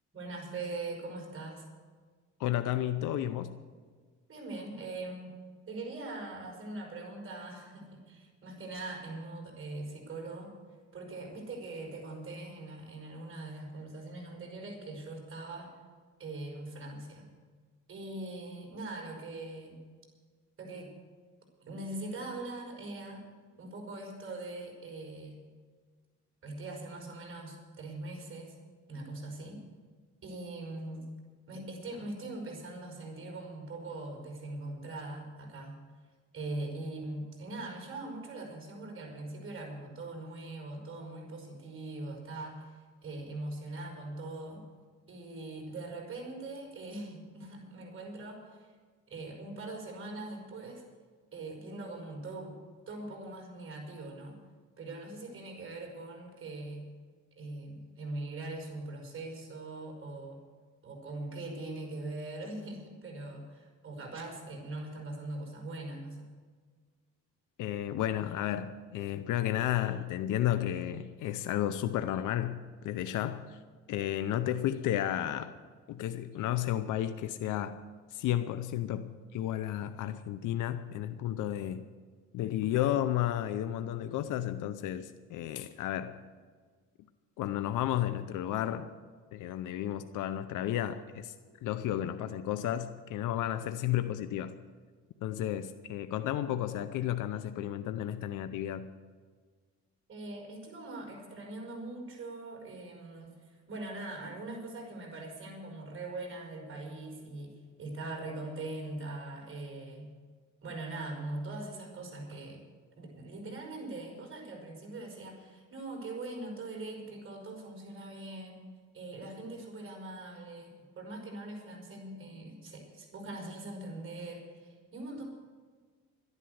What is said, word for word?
Buenas, Fede, ¿cómo estás? Hola Cami, ¿todo bien vos? Bien, bien. Eh, te quería hacer una pregunta, más que nada en mood eh, psicólogo, porque viste que te conté en, en alguna de las conversaciones anteriores que yo estaba eh, en Francia. Y nada, lo que, lo que necesitaba hablar era un poco esto de, eh, estoy hace más o menos tres meses, una cosa así. Y mm, me estoy, me estoy empezando a sentir como un poco desencontrada acá. Eh, y, y nada, me llama mucho la atención porque al principio era como todo nuevo, todo muy positivo, estaba eh, emocionada con todo. Y de repente eh, me encuentro eh, un par de semanas después eh, viendo como todo, todo un poco más negativo, ¿no? Pero no sé si tiene que ver con que eh, emigrar es un proceso o, o con qué tiene que ver, pero, o capaz eh, no me están pasando cosas buenas, no sé. Eh, bueno, a ver, eh, primero que nada, te entiendo que es algo súper normal desde ya. Eh, no te fuiste a, que, no sé, un país que sea cien por ciento igual a Argentina en el punto de, del idioma y de un montón de cosas. Entonces, eh, a ver, cuando nos vamos de nuestro lugar, de donde vivimos toda nuestra vida, es lógico que nos pasen cosas que no van a ser siempre positivas. Entonces, eh, contame un poco, o sea, ¿qué es lo que andas experimentando en esta negatividad? Eh, estoy como extrañando mucho, em, bueno, nada, algunas cosas que me parecían como re buenas del país y, y estaba re contenta. Eh, bueno, nada, como todas esas cosas que, de- literalmente, cosas que al principio decía, no, qué bueno, todo eléctrico, todo funciona bien, eh, la gente es súper amable, por más que no hable francés, eh, se, se buscan hacerse entender, y un montón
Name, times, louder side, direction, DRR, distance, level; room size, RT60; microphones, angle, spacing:
voice 1, 0.1-1.7 4.3-5.3 5.7-10.5 10.9-15.7 16.2-17.3 17.9-19.8 20.6-20.9 21.6-23.2 23.6-25.4 26.4-28.6 28.9-29.6 30.2-31.1 31.5-35.8 36.3-44.6 45.1-48.7 49.1-50.8 51.3-52.6 52.9-54.4 54.8-56.9 57.4-60.4 60.8-66.2 100.1-110.1 110.6-112.6 113.0-118.6 118.9-125.2, right 2 dB, 45° right, 0 dB, 5.4 m, -42 dB
voice 2, 2.4-3.6 67.6-73.6 73.9-75.5 75.9-77.8 78.1-81.8 82.3-86.2 87.4-89.0 89.3-91.4 91.6-94.6 95.2-98.9, left 12 dB, 85° left, 11 dB, 0.7 m, -32 dB
12.5 x 11.0 x 8.1 m, 1.5 s
cardioid pair, 90°, 30 cm